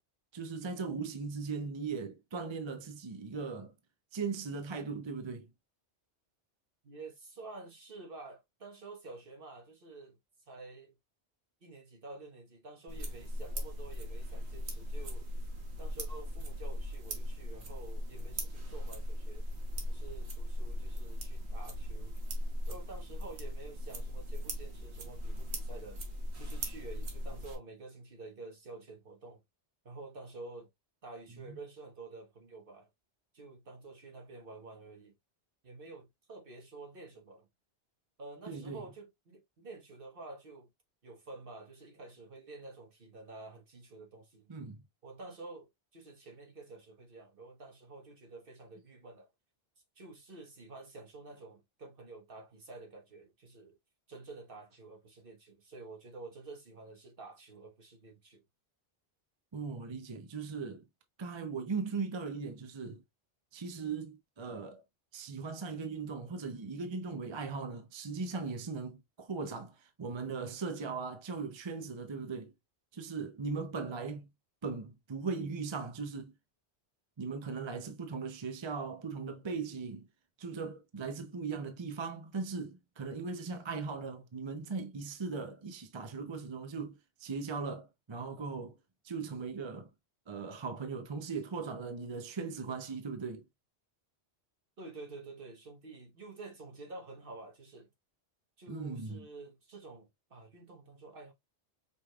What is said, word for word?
就是在这无形之间，你也锻炼了自己一个坚持的态度，对不对？也算是吧。当时候小学嘛，就是才一年级到六年级，当时候也没想那么多，也没想坚持，就当时候父母叫我去我就去，然后也没事情做嘛，小学不是读书就是去打球，然后当时候也没有想什么坚不坚持，什么比不比赛的，就是去而已，就当做每个星期的一个消遣活动。然后当时候打羽球也认识很多的朋友吧，就当做去那边玩玩而已，也没有特别说练什么。呃，那对对。时候就练练球的话就有分嘛，就是一开始会练那种体能啊，很基础的东西。嗯。我当时候就是前面一个小时会这样，然后当时候就觉得非常的郁闷了，就是喜欢享受那种跟朋友打比赛的感觉，就是真正的打球而不是练球，所以我觉得我真正喜欢的是打球而不是练球。哦，我理解，就是刚才我又注意到了一点，就是其实呃，喜欢上一个运动或者以一个运动为爱好呢，实际上也是能扩展我们的社交啊、交友圈子的，对不对？就是你们本来本不会遇上，就是你们可能来自不同的学校、不同的背景，住着来自不一样的地方，但是可能因为这项爱好呢，你们在一次的一起打球的过程中就结交了，然后过后就成为一个呃好朋友，同时也拓展了你的圈子关系，对不对？对对对对对，兄弟又在总结到很好啊，就是就嗯。是这种把运动当做爱好。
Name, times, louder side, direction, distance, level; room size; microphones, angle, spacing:
voice 1, 0.3-3.7 4.1-5.5 31.4-31.6 38.5-38.8 44.5-44.8 59.5-60.8 61.2-63.0 63.5-64.8 65.1-72.5 72.9-74.3 74.6-76.3 77.2-80.1 80.4-88.8 89.0-89.9 90.3-93.4 98.7-99.3, right 4 dB, 35° right, 0.5 m, -39 dB
voice 2, 6.8-10.2 10.5-10.9 11.6-15.3 15.8-19.5 19.9-22.1 22.7-26.0 26.4-29.4 29.8-30.7 31.0-32.9 33.3-35.1 35.6-37.5 38.2-40.7 41.0-44.5 45.0-49.3 49.9-53.7 54.1-58.4 94.8-97.9 98.6-101.3, right 3 dB, 55° right, 1.4 m, -49 dB
sound 1, 12.9-27.6, equal, 70° right, 1.4 m, -38 dB
5.3 x 3.2 x 2.3 m
omnidirectional pair, 1.2 m